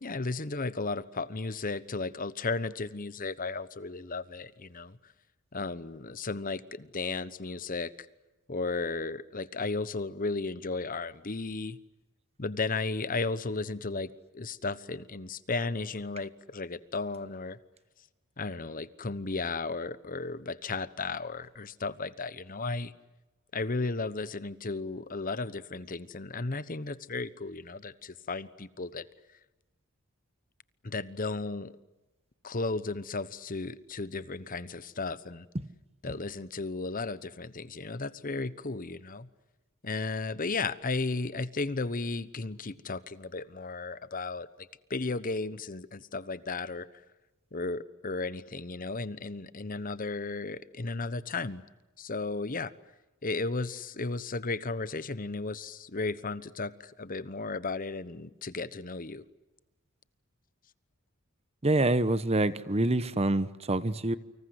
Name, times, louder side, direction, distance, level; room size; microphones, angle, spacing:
voice 1, 0.0-5.0 5.5-7.9 8.5-11.8 12.4-17.6 18.4-22.9 23.5-29.0 30.8-31.7 32.4-35.5 36.0-39.3 39.8-44.5 44.9-46.9 47.5-51.6 52.0-52.7 53.2-59.2, left 3 dB, 40° left, 1.0 m, -34 dB
voice 2, 61.6-64.2, right 2 dB, 30° right, 1.0 m, -26 dB
29.5 x 25.5 x 8.0 m
head